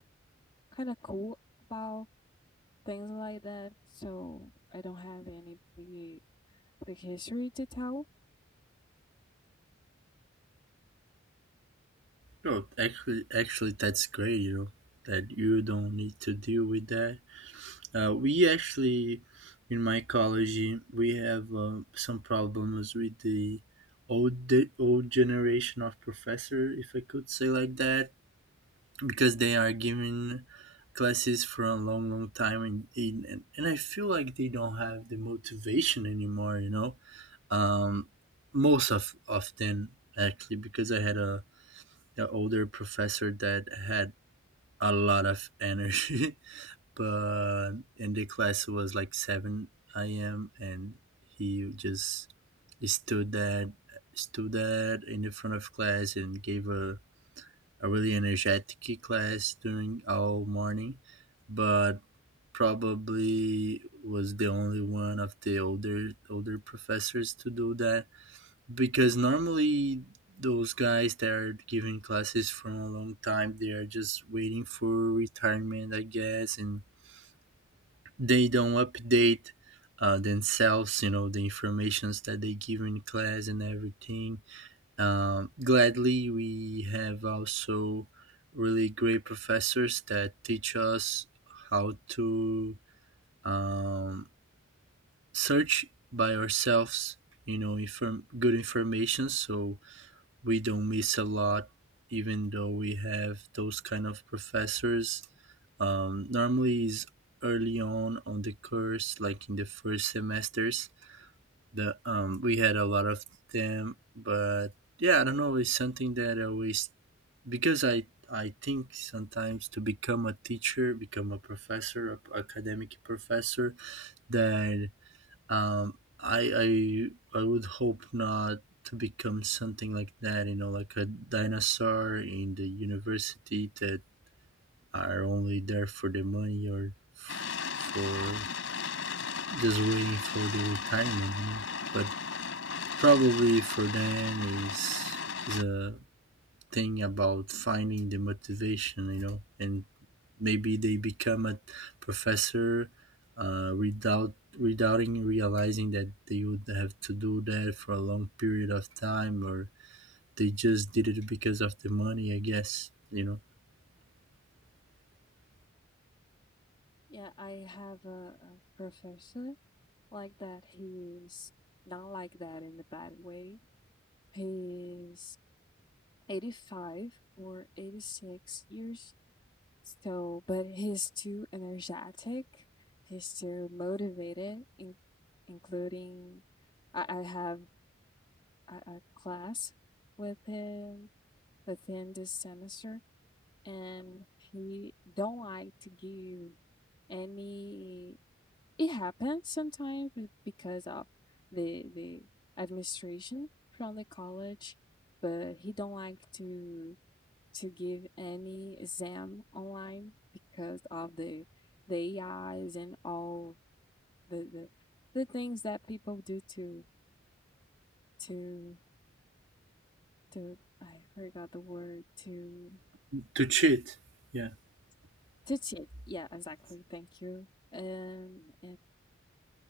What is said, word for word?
kind of cool about things like that. So I don't have any big, big history to tell. No, actually, actually, that's great. You know that you don't need to deal with that. Uh, we actually, in my college, we have uh, some problems with the old the old generation of professor, if I could say like that, because they are giving classes for a long, long time, and and, and I feel like they don't have the motivation anymore. You know, um, most of of them actually, because I had a an older professor that had a lot of energy, but in the class it was like seven a m and he just stood that stood that in the front of class and gave a, a really energetic class during all morning, but probably was the only one of the older older professors to do that, because normally those guys that are giving classes for a long time, they are just waiting for retirement, I guess, and they don't update uh, themselves, you know, the informations that they give in class and everything. Um, gladly, we have also really great professors that teach us how to um, search by ourselves, you know, inform- good information, so we don't miss a lot, even though we have those kind of professors. Um, normally is early on on the course, like in the first semesters, the um, we had a lot of them. But yeah, I don't know, it's something that I always, because i i think sometimes to become a teacher, become a professor, a academic professor, that um, I, I I would hope not to become something like that, you know, like a dinosaur in the university that are only there for the money, or for just waiting for the retirement. You know? But probably for them is is a thing about finding the motivation, you know, and maybe they become a professor uh, without without even realizing that they would have to do that for a long period of time, or they just did it because of the money, I guess, you know. Yeah, I have a, a professor like that. He's not like that in a bad way. He's eighty-five or eighty-six years. So, but he's too energetic. He's too motivated, in, including I, I have a, a class with him within this semester, and he don't like to give any. It happens sometimes be- because of the the administration from the college, but he don't like to to give any exam online because of the the A Is and all the the, the things that people do to to to I forgot the word to To cheat, yeah. to cheat. Yeah, exactly. Thank you. Um, and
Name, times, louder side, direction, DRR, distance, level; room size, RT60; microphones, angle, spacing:
voice 1, 0.7-1.4 1.7-2.1 2.9-6.2 6.9-8.0 167.1-169.6 170.1-171.5 171.9-173.6 174.3-175.3 176.3-177.1 177.4-179.1 180.0-182.6 183.1-184.9 185.5-186.4 186.9-187.7 188.7-189.7 190.2-191.1 191.7-193.0 193.6-196.6 197.1-198.2 198.8-200.3 200.6-201.0 201.5-202.3 202.6-203.5 203.7-204.7 205.2-207.0 207.5-210.1 210.5-211.5 211.9-213.6 214.3-214.7 215.1-216.9 218.2-218.8 220.3-222.8 225.5-228.8, left 1 dB, 25° left, 2.8 m, -40 dB
voice 2, 12.4-14.7 15.0-23.6 24.1-28.1 29.0-38.0 38.5-41.4 41.7-41.8 42.2-44.1 44.8-49.7 49.9-50.9 51.4-52.3 52.8-57.0 57.4-57.5 57.8-61.0 61.5-62.0 62.5-68.4 68.7-76.8 77.1-77.2 78.2-79.4 80.0-84.7 85.0-88.1 88.5-91.2 91.5-92.7 93.4-94.3 95.3-97.1 97.5-100.1 100.4-101.7 102.1-105.2 105.8-107.1 107.4-111.3 111.7-113.2 113.5-114.7 115.0-116.9 117.5-124.9 125.5-125.9 126.2-128.6 128.9-134.0 134.9-136.9 137.2-137.5 137.8-138.5 139.5-141.6 141.9-142.1 143.0-145.2 145.5-146.0 146.7-149.8 150.4-152.9 153.4-159.7 160.4-163.4 223.1-224.0 224.3-224.5, right 2 dB, 70° right, 1.8 m, -30 dB
sound 1, 137.3-145.6, left 6 dB, 90° left, 4.2 m, -36 dB
open air
head